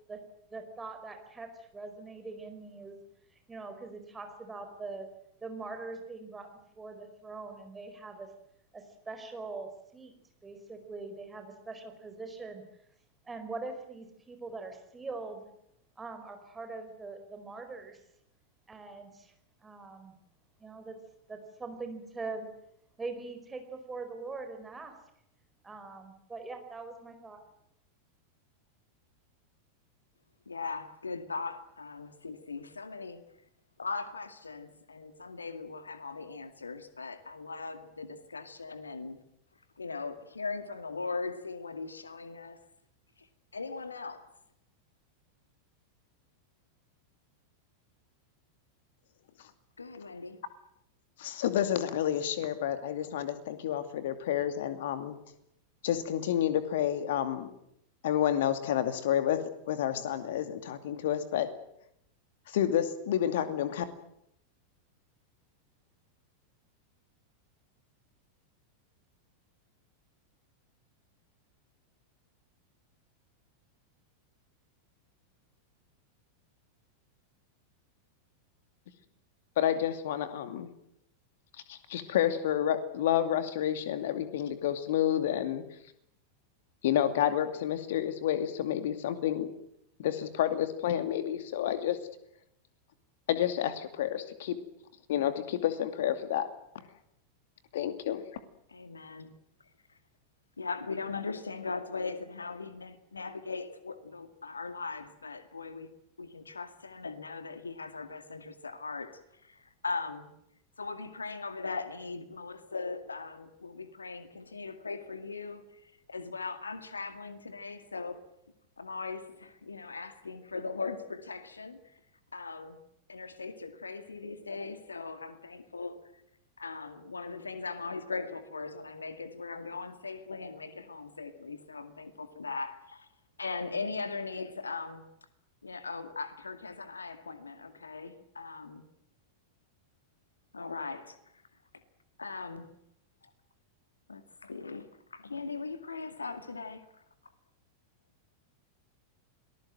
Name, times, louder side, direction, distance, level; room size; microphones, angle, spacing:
voice 1, 0.5-3.0 3.5-5.1 5.4-8.3 8.7-10.1 10.4-12.6 13.2-15.5 16.0-18.0 18.7-19.3 19.6-20.1 20.6-21.0 21.3-22.5 23.0-24.9 25.6-27.4, right 3 dB, 15° right, 4.7 m, -42 dB
voice 2, 30.5-33.2 33.8-39.2 39.8-42.6 43.2-43.3 43.5-44.4 49.8-50.4 98.7-99.3 100.6-105.9 106.2-110.3 110.8-118.3 118.8-122.0 122.3-122.8 123.1-126.0 126.6-133.1 133.4-135.0 135.6-138.8 140.5-141.2 142.2-142.7 143.2-143.3 144.1-147.0, left 4 dB, 75° left, 2.1 m, -39 dB
voice 3, 51.2-55.2 55.8-57.5 58.0-61.5 62.5-63.8 79.6-80.7 81.7-85.6 86.8-89.5 90.0-92.0 93.3-94.6 95.1-96.5 97.7-98.2, left 10 dB, 55° left, 2.4 m, -29 dB
29.0 x 19.5 x 7.8 m
figure-of-eight pair, 90°, 0 cm